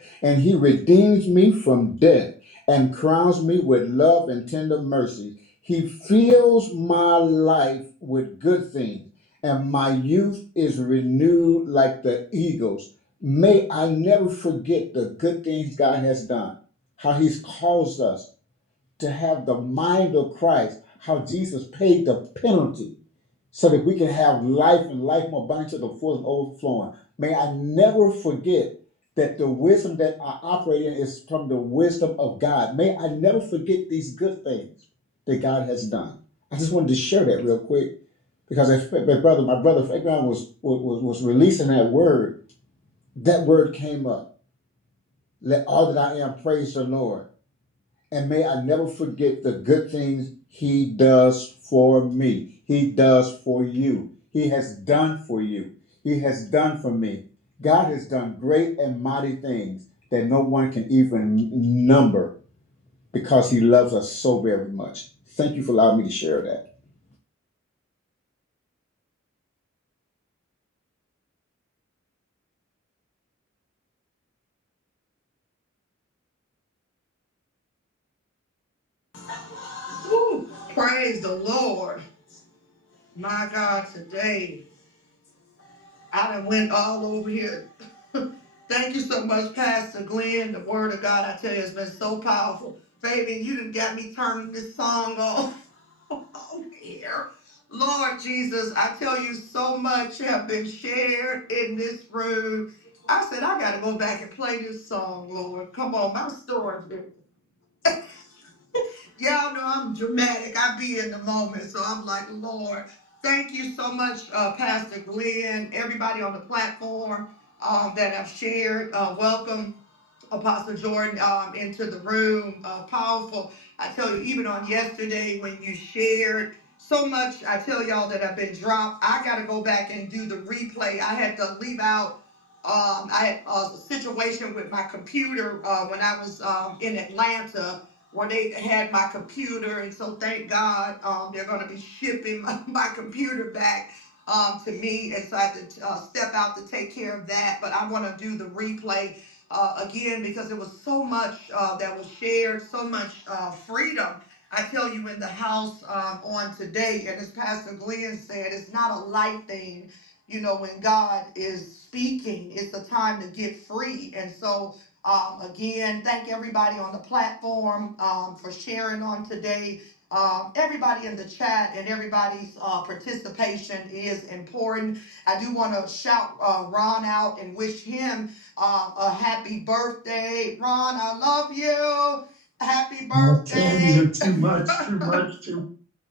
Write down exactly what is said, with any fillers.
And he redeems me from death and crowns me with love and tender mercy. He fills my life with good things, and my youth is renewed like the eagles. May I never forget the good things God has done, how he's caused us to have the mind of Christ, how Jesus paid the penalty so that we can have life and life more abundant to the full and overflowing. May I never forget that the wisdom that I operate in is from the wisdom of God. May I never forget these good things that God has done. I just wanted to share that real quick because my brother, my brother Fabian was, was, was releasing that word. That word came up. Let all that I am praise the Lord. And may I never forget the good things he does for me. He does for you. He has done for you. He has done for me. God has done great and mighty things that no one can even number because he loves us so very much. Thank you for allowing me to share that. Ooh, praise the Lord. My God, today I done went all over here. Thank you so much, Pastor Glenn. The word of God, I tell you, has been so powerful. Baby, you done got me turning this song on over here. Lord Jesus, I tell you, so much have been shared in this room. I said, I got to go back and play this song, Lord. Come on, my story. Y'all know I'm dramatic. I be in the moment. So I'm like, Lord, thank you so much, uh, Pastor Glenn, everybody on the platform um, that have shared. Uh, welcome, Apostle Jordan, um, into the room. Uh, powerful. I tell you, even on yesterday when you shared so much, I tell y'all that have been dropped. I got to go back and do the replay. I had to leave out. Um, I had a situation with my computer uh, when I was um, in Atlanta, where they had my computer, and so thank God um, they're going to be shipping my, my computer back um, to me, and so I had to uh, step out to take care of that. But I want to do the replay uh, again because there was so much uh, that was shared, so much uh, freedom. I tell you, in the house um, on today, and as Pastor Glenn said, it's not a light thing. You know, when God is speaking, it's a time to get free, and so. Um, again, thank everybody on the platform um, for sharing on today. Um, everybody in the chat and everybody's uh, participation is important. I do want to shout uh, Ron out and wish him uh, a happy birthday. Ron, I love you. Happy birthday. Too much, too much, too much, too much.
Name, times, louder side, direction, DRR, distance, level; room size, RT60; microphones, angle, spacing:
voice 1, 0.0-5.3 5.7-9.0 9.4-12.8 13.2-16.5 17.0-18.2 19.0-20.7 21.0-22.2 22.4-22.9 23.5-26.9 27.2-28.7 29.2-34.6 35.3-36.1 36.5-37.9 38.5-42.3 43.2-44.2 45.4-47.2 48.1-50.3 50.5-51.5 51.7-52.4 52.7-54.0 54.3-55.7 56.0-57.2 57.6-59.8 60.1-62.3 63.1-64.9 65.4-66.6, left 2 dB, 30° left, 1 dB, 0.4 m, -20 dB
voice 2, 79.1-82.1 83.1-84.6 85.8-88.3 88.7-92.7 93.0-95.6 96.3-97.2 97.7-102.7 103.0-107.0 107.8-107.9 108.7-113.0 113.2-117.2 117.6-119.7 120.3-126.5 126.8-132.1 132.6-137.8 138.1-154.2 154.5-160.0 160.3-164.7 165.0-182.2 182.6-184.3 184.7-185.2, left 1 dB, 65° left, 1 dB, 0.9 m, -26 dB
voice 3, 183.1-184.6 184.9-185.6, right 1 dB, 30° right, -2 dB, 0.9 m, -21 dB
3.6 x 2.0 x 2.7 m, 0.36 s
head